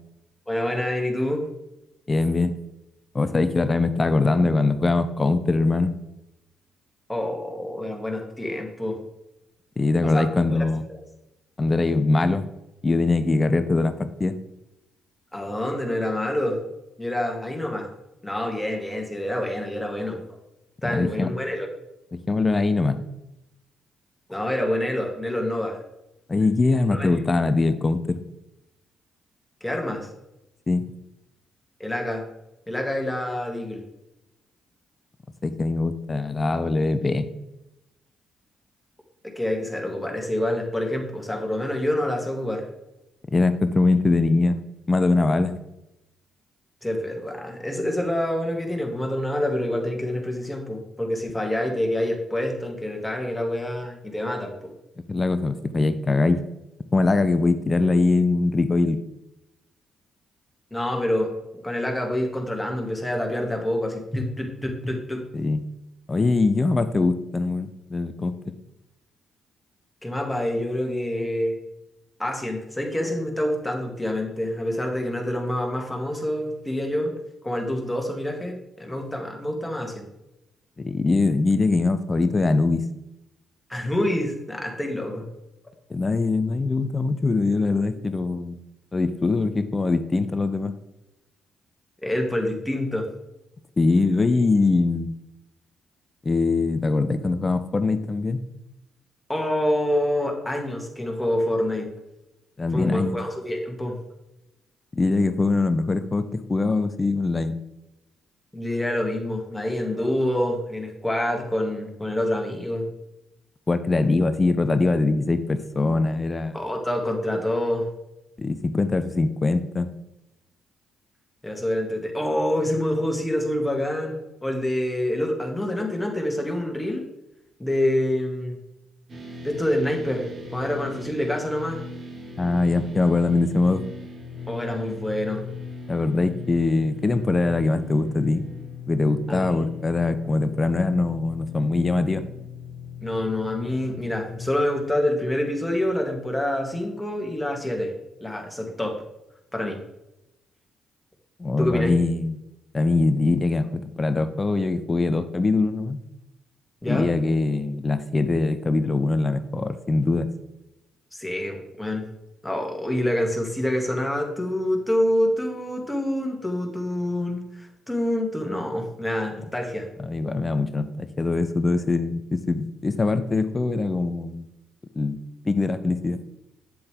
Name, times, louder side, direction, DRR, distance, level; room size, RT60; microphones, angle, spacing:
voice 1, 0.5-1.5 7.1-9.0 10.0-10.3 10.9-11.0 15.3-16.6 17.0-17.9 18.2-20.2 20.8-21.7 24.3-25.8 26.9-27.1 29.6-30.1 31.8-32.3 32.7-33.8 39.2-42.7 46.8-54.7 60.7-61.3 61.6-65.2 70.0-71.6 72.2-77.1 77.4-80.1 83.7-85.3 92.0-93.1 99.3-101.9 102.7-104.0 108.5-112.9 116.5-117.9 121.4-127.1 127.6-128.6 129.4-131.8 134.5-135.4 139.3-139.7 143.0-147.9 148.2-149.0 149.5-149.8 151.6-152.0 156.8-157.1 161.1-162.0 162.4-169.9, left 1 dB, 10° left, 1 dB, 2.6 m, -27 dB
voice 2, 2.1-2.5 3.1-5.9 9.8-10.8 11.6-12.5 12.8-14.4 20.9-21.3 22.1-23.0 26.3-28.2 30.7-30.9 35.4-37.3 43.3-44.6 44.9-45.5 55.1-56.4 56.9-59.0 65.3-65.6 66.1-68.5 80.8-82.8 85.9-88.6 88.9-90.7 93.8-95.1 96.2-98.4 102.6-103.2 105.0-107.6 113.7-116.6 118.4-119.9 132.4-133.8 135.9-138.4 138.9-142.2 151.4-152.4 152.7-156.0 156.9-160.3 170.0-174.4 175.0-175.2 175.4-176.2, left 3 dB, 30° left, 11 dB, 0.8 m, -22 dB
sound 1, 129.1-144.4, left 5 dB, 50° right, 3.7 m, -38 dB
8.8 x 7.8 x 3.8 m, 0.91 s
hypercardioid pair, 50°, 0 cm